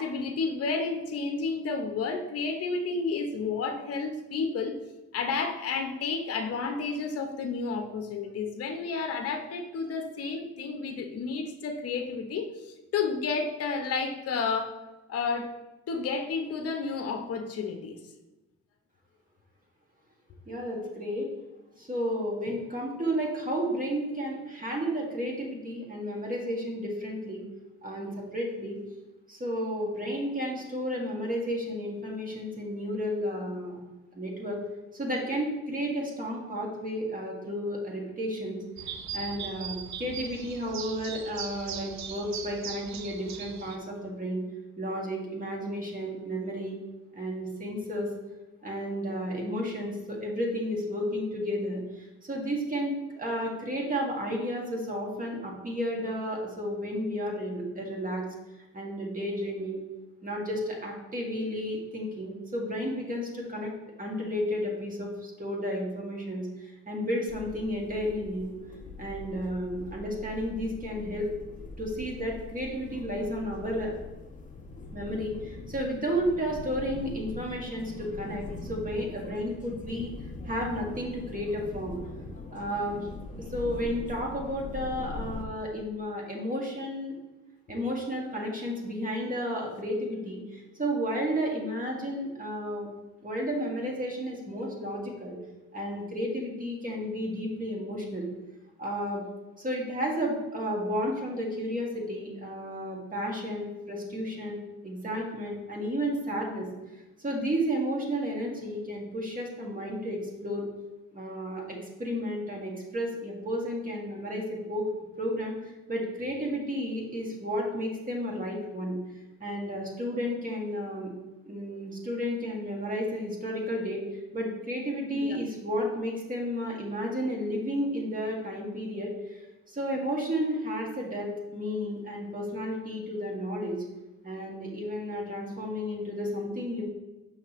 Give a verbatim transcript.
Ability wherein changing the world, creativity is what helps people adapt and take advantages of the new opportunities. When we are adapted to the same thing, we needs the creativity to get uh, like uh, uh, to get into the new opportunities. Yeah, that's great. So when it come to like how brain can handle the creativity and memorization differently and separately, so brain can store and memorization informations in neural uh, network, so that can create a strong pathway uh, through repetitions. And uh, creativity, however, uh, like works by connecting a different parts of the brain: logic, imagination, memory, and sensors and uh, emotions, so everything is working together. So this can uh, create our ideas is often appeared uh, so when we are rel relaxed and daydreaming, not just actively thinking. So brain begins to connect unrelated a piece of stored uh, informations and build something entirely new. And um, understanding this can help to see that creativity lies on our uh, memory. So without uh, storing informations to connect, so brain, a brain could be have nothing to create a form. Um, so when talk about uh, uh, em- uh, emotion, emotional connections behind the creativity. So while the imagine, uh, while the memorization is most logical, and creativity can be deeply emotional. Uh, so it has a, a born from the curiosity, uh, passion, frustration, excitement, and even sadness. So these emotional energy can push us the mind to explore, uh, experiment, and express. A person can memorize a po- program, but creativity is what makes them a right one. And a student can um, mm, student can memorize a historical date, but creativity is what makes them uh, imagine a living in the time period. So emotion adds a depth, meaning, and personality to the knowledge, and even uh, transforming into the something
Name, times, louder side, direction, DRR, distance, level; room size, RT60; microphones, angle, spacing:
voice 1, 0.0-4.7 5.1-14.7 15.1-15.5 15.9-18.0 125.1-125.4, left 4 dB, 50° left, 5 dB, 0.8 m, -31 dB
voice 2, 20.5-21.3 21.8-27.4 27.8-28.8 29.3-33.8 34.1-34.6 34.9-38.6 39.1-44.4 44.8-46.8 47.2-48.1 48.6-58.3 58.7-59.8 60.2-63.7 64.0-68.5 69.0-71.3 71.8-73.9 74.9-80.1 80.4-82.0 82.5-83.1 83.5-87.2 87.7-92.9 93.2-95.4 95.7-98.2 98.8-99.2 99.6-104.6 104.8-106.7 107.2-110.7 111.1-114.9 115.2-119.0 119.4-121.1 121.5-124.0 124.3-129.4 129.7-133.8 134.2-136.8, equal, 30° right, -2 dB, 1.7 m, -32 dB
Vogelstimmen im Niedtal, 38.8-43.8, right 7 dB, 65° right, 0.7 m, -39 dB
sound 1, 67.3-85.4, left 3 dB, 25° left, 1.0 m, -42 dB
6.3 x 5.7 x 3.1 m, 1.0 s
cardioid pair, 90°, 30 cm